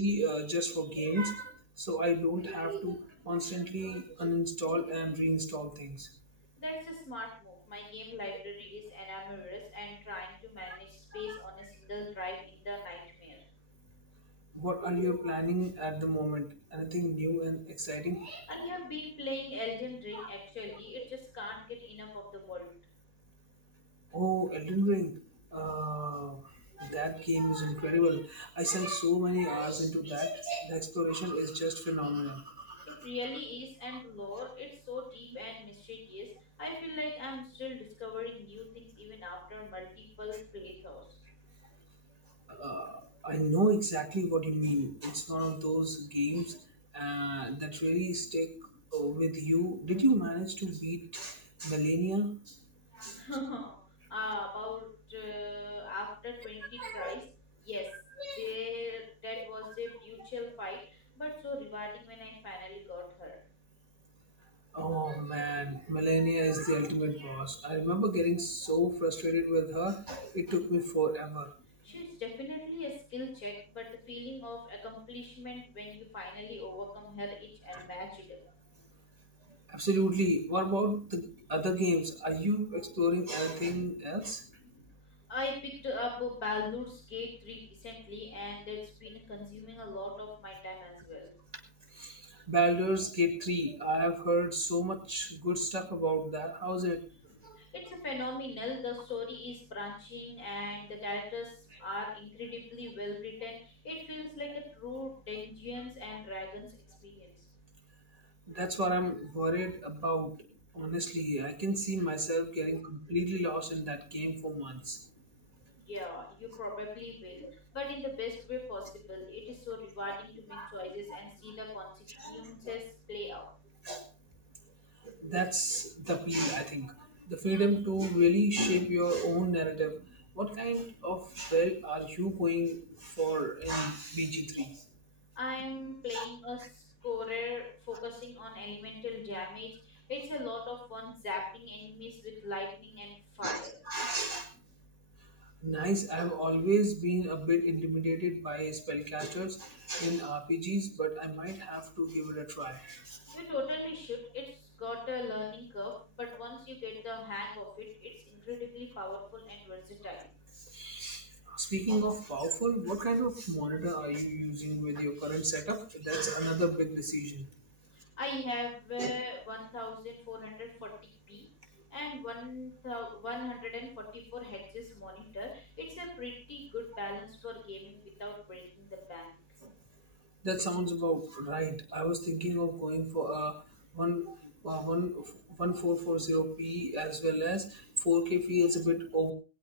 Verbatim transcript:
uh, just for games, so I don't have to constantly uninstall and reinstall things. That's a smart move. My game library is enormous, and trying to manage space on a single drive in the nightmare. What are you planning at the moment? Anything new and exciting? I have been playing Elden Ring actually. It just can't get enough of the world. Oh, Elden Ring. Uh, that game is incredible. I sunk so many hours into that. The exploration is just phenomenal. It really is, and the lore, it's so deep and mysterious. I feel like I'm still discovering new things even after multiple playthroughs. Uh, I know exactly what you mean. It's one of those games uh, that really stick uh, with you. Did you manage to beat Millennia? uh, about uh, after twenty tries, yes, there that was a brutal fight, but so rewarding when I finally got her. Oh man, Melania is the ultimate boss. I remember getting so frustrated with her, it took me forever. She's definitely a skill check, but the feeling of accomplishment when you finally overcome her is unmatched. Absolutely. What about the other games? Are you exploring anything else? I picked up Baldur's Gate three recently, and it's been consuming a lot of my time as well. Baldur's Gate three. I have heard so much good stuff about that. How's it? It's a phenomenal. The story is branching, and the characters are incredibly well written. It feels like a true Dungeons and Dragons experience. That's what I'm worried about. Honestly, I can see myself getting completely lost in that game for months. Yeah, you probably will, but in the best way possible. It is so rewarding to make choices and see the consequences play out. That's the appeal, I think. The freedom to really shape your own narrative. What kind of build are you going for in B G three? I'm playing a scorer focusing on elemental damage. It's a lot of fun zapping enemies with lightning and fire. Nice. I've always been a bit intimidated by spellcasters in R P Gs, but I might have to give it a try. You totally should. It's got a learning curve, but once you get the hang of it, it's incredibly powerful and versatile. Speaking of powerful, what kind of monitor are you using with your current setup? That's another big decision. I have uh, fourteen forty p and one one forty-four hertz monitor. It's a pretty good balance for gaming without breaking the bank. That sounds about right. I was thinking of going for a one uh, one one four four zero p as well as four K feels a bit over.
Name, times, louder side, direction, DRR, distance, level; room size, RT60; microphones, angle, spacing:
voice 1, 0.0-6.1 10.7-10.8 11.1-11.4 14.5-18.5 20.1-20.3 21.0-21.1 24.1-25.1 25.5-33.1 42.5-46.6 46.9-48.5 48.9-52.6 52.9-53.2 56.8-57.1 58.2-58.4 64.7-71.5 77.7-77.8 79.7-84.4 91.9-97.0 97.4-97.6 108.5-110.3 110.7-115.0 120.6-120.7 122.2-122.7 123.8-124.1 125.0-130.1 130.4-134.8 136.1-136.3 139.4-139.5 143.4-143.6 143.9-144.5 145.6-153.4 160.7-167.5 169.0-169.1 179.6-179.7 180.4-183.6 183.9-185.3 185.6-189.3, equal, 25° right, 2 dB, 2.1 m, -31 dB
voice 2, 7.1-10.3 10.6-10.9 11.1-11.5 11.9-13.4 18.5-21.0 21.3-22.2 22.5-22.7 33.0-36.3 36.6-39.9 40.2-41.0 53.2-53.7 54.1-56.6 56.9-57.2 57.7-57.8 58.4-60.8 61.2-63.4 71.9-78.2 85.3-87.6 87.8-91.3 98.0-101.4 101.8-103.6 103.9-104.5 104.8-106.7 107.2-107.3 115.9-117.4 117.7-118.8 119.1-119.4 119.7-121.9 122.3-122.8 123.1-123.4 135.4-136.6 137.0-139.7 140.1-142.1 142.4-143.1 143.4-143.7 153.3-154.4 154.8-155.9 156.2-157.6 158.0-158.1 158.5-160.2 168.2-170.7 171.3-171.4 171.9-173.9 174.4-175.5 176.0-177.9 178.2-178.6 179.1-179.2, left 2 dB, 90° left, 0 dB, 4.0 m, -40 dB
20.0 x 17.5 x 2.7 m, 0.34 s
omnidirectional pair, 1.5 m